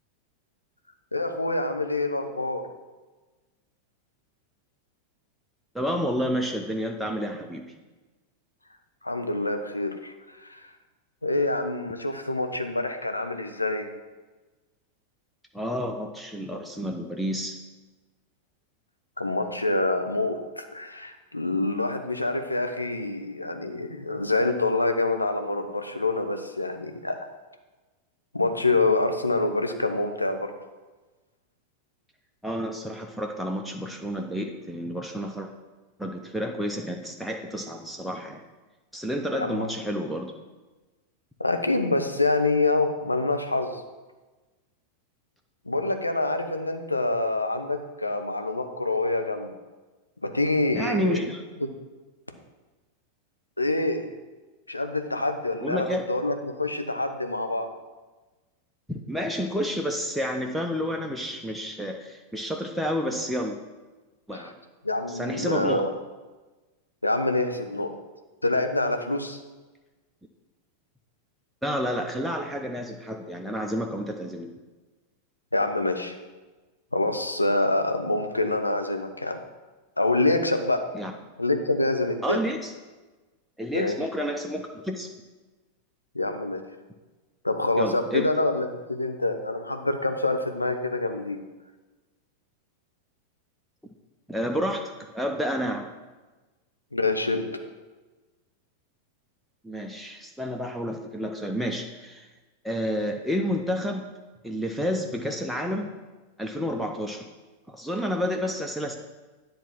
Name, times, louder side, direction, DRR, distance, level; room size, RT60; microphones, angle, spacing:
voice 1, 1.1-2.6 9.0-10.7 11.2-13.9 19.2-27.3 28.3-30.5 39.3-39.7 41.4-43.8 45.7-49.5 50.2-51.3 51.6-51.7 53.6-54.1 54.7-57.7 64.3-64.5 64.8-65.9 67.0-67.9 68.4-69.4 75.5-76.1 76.9-79.4 80.0-80.8 81.4-82.4 83.7-84.0 86.1-86.6 87.4-91.4 96.9-97.4, left 2 dB, 85° left, 6 dB, 0.7 m, -26 dB
voice 2, 5.7-7.7 15.5-17.6 32.4-35.5 36.0-38.5 38.9-40.3 50.7-51.4 55.6-56.0 58.9-63.6 64.3-64.5 65.1-65.8 71.6-74.5 80.9-81.1 82.2-82.7 83.6-85.1 87.8-88.2 94.3-95.9 99.6-102.3 102.6-104.1 104.4-105.9 106.4-107.3 107.7-109.0, equal, ahead, 1 dB, 0.6 m, -30 dB
10.0 x 3.4 x 5.9 m, 1.2 s
figure-of-eight pair, 90°, 0 cm